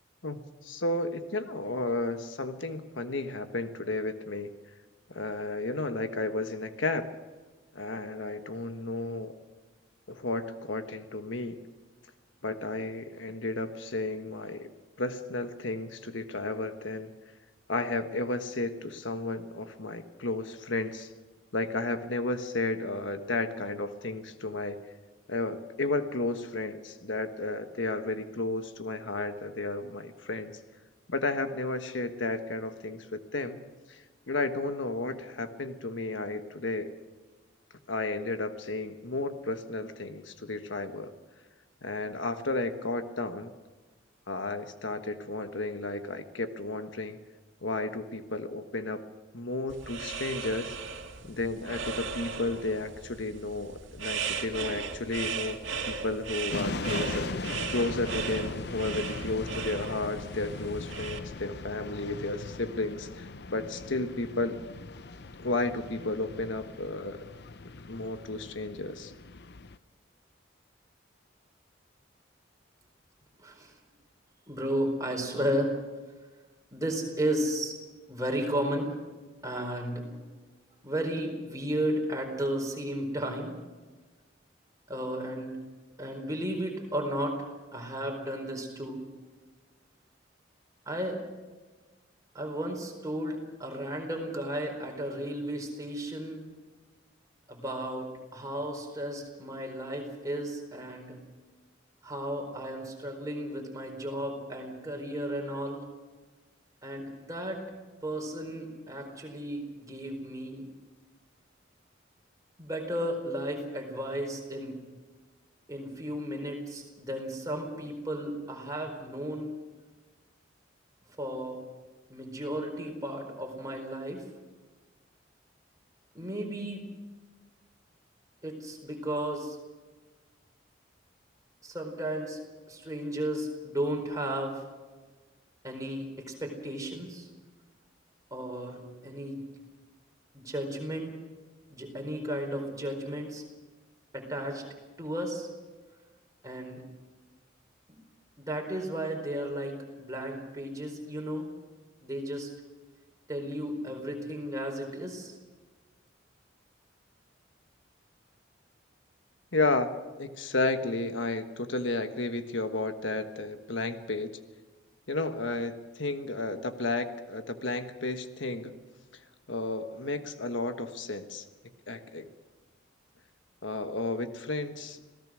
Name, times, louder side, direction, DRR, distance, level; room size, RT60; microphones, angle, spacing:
voice 1, 0.2-4.5 5.1-7.1 7.7-9.3 10.1-11.6 12.4-14.7 15.0-17.1 17.7-21.1 21.5-24.8 25.3-30.6 31.1-33.6 33.9-34.0 34.3-36.9 37.9-41.1 41.8-43.5 44.3-47.2 47.6-49.0 49.3-50.7 51.2-55.6 55.9-64.6 65.4-67.2 67.6-69.1 159.5-159.9 160.2-164.3 165.1-168.8 169.5-171.4 171.9-172.3 173.6-175.0, left 2 dB, 80° left, 8 dB, 1.3 m, -33 dB
sound 1, 49.7-61.2, right 5 dB, 80° right, 2.2 m, -37 dB
sound 2, 56.5-69.8, left 3 dB, 60° left, 0.7 m, -39 dB
voice 2, 73.4-73.7 74.5-75.8 76.7-77.7 78.1-78.9 79.4-80.2 80.8-83.6 84.9-85.6 86.0-87.5 87.7-89.0 90.9-91.2 92.3-96.5 97.5-101.2 102.0-105.8 106.8-107.6 108.0-110.7 112.6-114.8 115.7-119.5 121.2-121.6 122.1-124.3 126.1-126.9 128.4-129.6 131.6-132.4 132.7-134.6 135.6-137.3 138.3-139.4 140.3-141.1 141.7-143.4 144.1-144.6 145.0-145.5 146.4-146.8 148.4-151.5 152.0-152.5 153.3-155.3, right 1 dB, 20° right, 2 dB, 4.4 m, -34 dB
27.0 x 17.5 x 6.3 m, 1.3 s
head